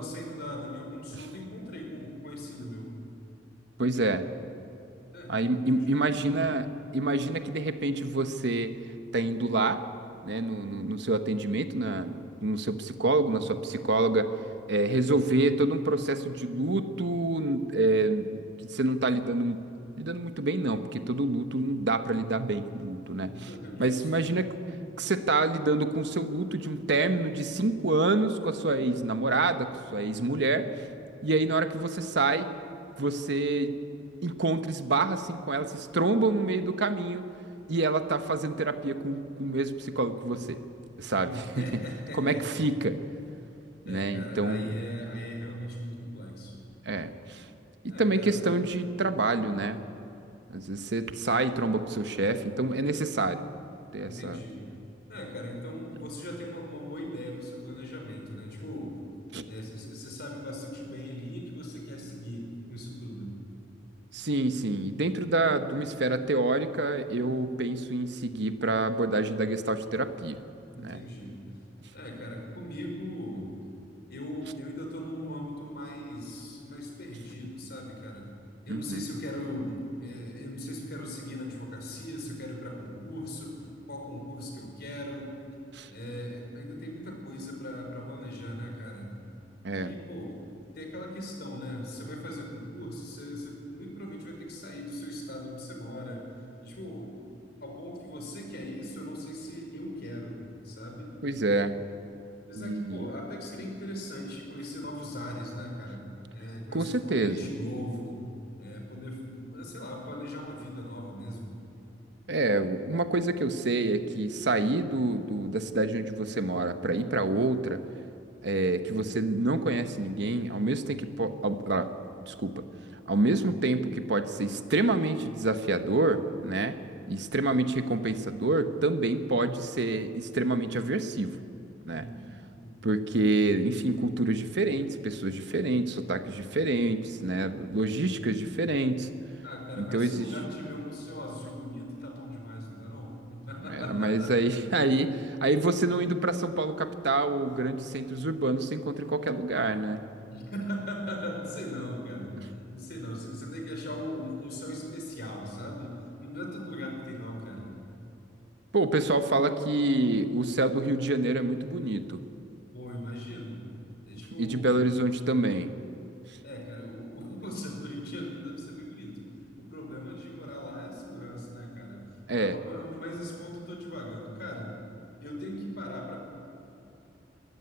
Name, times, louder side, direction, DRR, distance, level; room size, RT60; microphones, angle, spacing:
voice 1, 0.0-2.9 5.1-6.3 23.3-24.3 41.2-42.4 43.9-46.6 47.9-48.6 54.0-54.6 55.1-58.9 59.5-63.4 65.5-65.6 70.7-71.3 71.9-73.5 74.1-78.3 78.6-85.4 85.9-89.1 89.8-90.3 90.7-96.3 96.6-97.2 97.6-100.4 100.6-101.2 102.5-106.0 106.3-108.2 108.6-111.6 132.0-132.8 139.4-144.3 150.3-157.7 162.7-163.6 164.1-164.8 166.4-169.3 169.6-172.0 172.4-174.7 175.2-176.2, equal, 60° left, 1 dB, 5.2 m, -39 dB
voice 2, 3.8-4.3 5.3-6.7 6.9-8.7 9.1-9.8 10.2-14.3 14.7-18.4 18.6-19.6 20.0-23.5 23.8-24.5 25.0-30.7 31.2-32.5 33.0-33.8 34.2-37.3 37.7-40.6 41.0-41.6 42.1-43.0 43.9-44.7 46.9-47.4 48.0-49.8 50.5-53.4 53.9-54.4 59.3-59.4 64.1-70.4 70.8-71.0 78.7-79.1 85.7-85.9 89.6-89.9 101.2-101.8 102.6-103.1 106.7-107.4 112.3-117.8 118.4-121.9 122.3-122.6 123.1-126.8 127.1-131.3 131.8-132.1 132.8-139.1 139.8-140.3 143.7-150.0 158.7-162.2 164.4-165.7 172.3-172.6, right 2 dB, 70° right, 10 dB, 1.1 m, -27 dB
22.5 x 14.0 x 9.8 m, 2.9 s
head